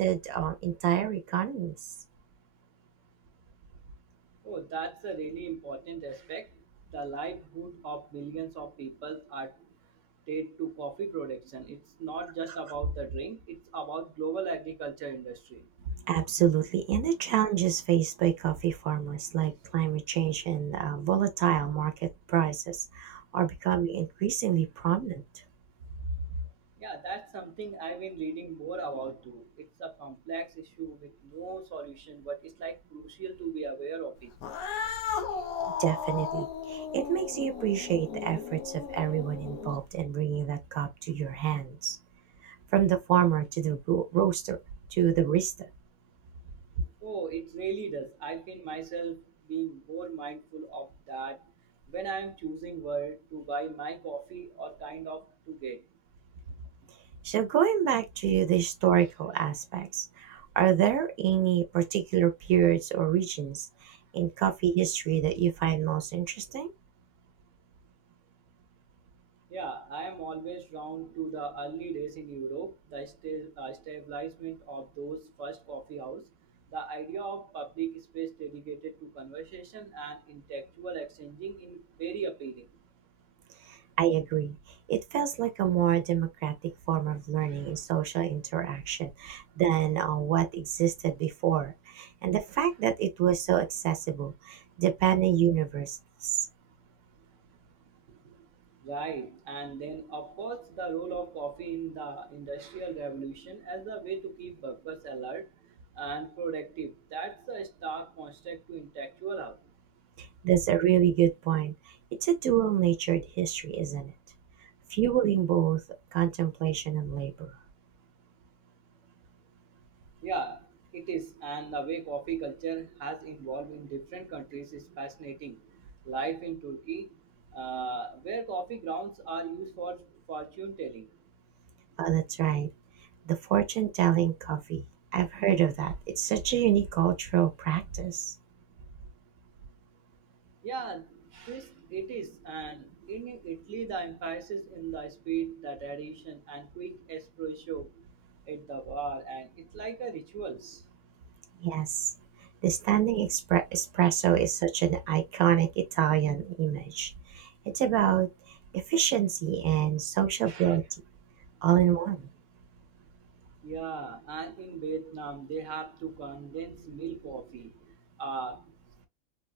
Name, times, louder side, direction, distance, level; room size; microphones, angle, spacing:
voice 1, 0.0-1.7 16.1-21.9 22.3-25.2 35.8-36.5 36.9-42.0 42.7-44.6 45.0-45.5 57.2-60.0 60.6-63.7 64.1-66.7 84.0-84.5 84.9-86.5 86.9-96.0 110.4-111.7 112.2-114.1 114.9-115.8 116.1-117.3 132.0-132.7 133.3-134.8 135.1-138.3 151.6-151.9 152.6-157.1 157.7-158.3 158.7-160.8 161.6-162.2, right 11 dB, 90° right, 1.1 m, -27 dB
voice 2, 4.4-6.5 6.9-9.6 10.3-15.6 26.8-29.5 29.8-34.3 47.0-51.4 51.9-55.8 69.5-76.2 76.7-82.7 87.4-87.7 92.5-92.6 98.8-105.5 106.0-109.6 120.2-120.7 120.9-125.6 126.0-127.1 127.5-131.1 140.6-147.9 148.5-150.8 160.5-160.8 163.6-167.7 168.2-168.7, right 5 dB, 60° right, 1.1 m, -37 dB
Cat, 34.3-40.0, left 7 dB, 75° left, 1.0 m, -35 dB
3.9 x 2.1 x 2.3 m
omnidirectional pair, 1.5 m